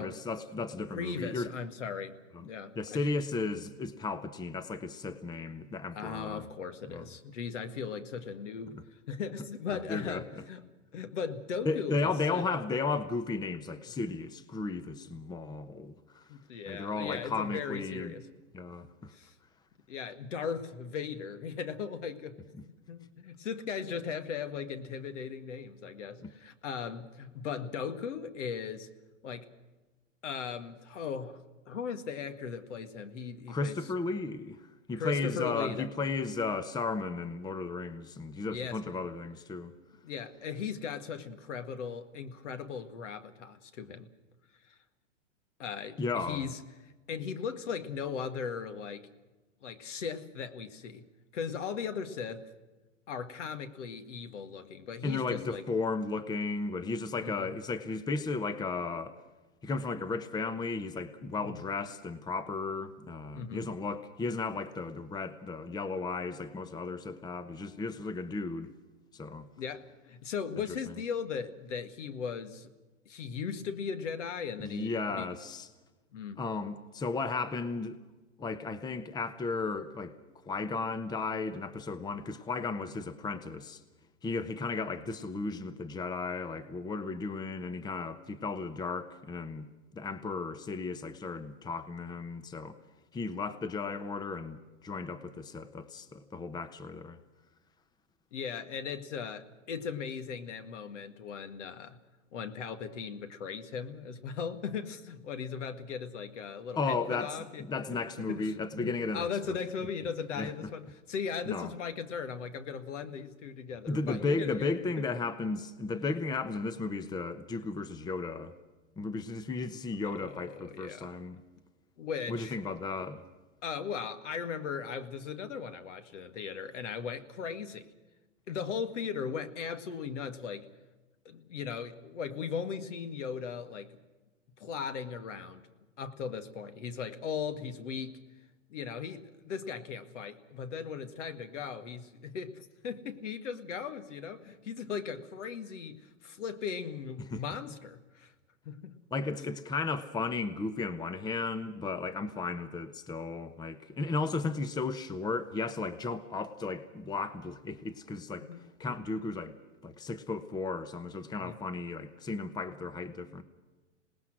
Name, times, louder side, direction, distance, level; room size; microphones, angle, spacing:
voice 1, 0.0-1.5 2.3-2.5 2.8-6.5 6.8-7.1 9.7-10.2 11.6-16.3 16.7-18.1 18.5-19.1 26.2-26.3 33.5-39.7 46.0-46.5 55.0-59.2 59.6-68.7 69.1-69.5 70.9-71.0 74.6-75.7 76.4-78.0 78.4-80.1 80.5-83.8 84.2-92.8 93.1-97.2 106.8-109.6 110.4-110.7 111.4-111.7 113.9-118.5 119.0-121.4 122.3-123.2 147.3-147.4 149.1-158.5 158.8-159.5 159.8-163.4, left 4 dB, 10° left, 0.9 m, -35 dB
voice 2, 0.9-3.0 6.0-8.8 9.1-10.6 10.9-12.4 16.3-18.3 19.1-19.3 19.9-28.9 29.2-29.5 30.2-31.4 31.7-33.8 35.0-35.9 38.5-38.8 40.0-44.1 45.6-46.6 47.1-49.1 49.6-51.1 51.3-52.5 53.1-55.6 57.2-57.5 61.4-61.6 63.3-63.7 69.6-72.7 73.1-75.3 76.1-76.4 98.3-102.0 102.3-114.7 115.0-115.1 115.8-115.9 120.0-121.2 122.0-122.6 123.0-123.1 123.6-127.9 128.5-130.7 131.3-134.0 134.6-135.7 136.0-138.2 138.7-148.3 148.7-149.0 158.4-159.0 161.4-161.6, left 6 dB, 70° left, 1.9 m, -38 dB
26.5 x 19.0 x 6.3 m
hypercardioid pair, 115°, 38 cm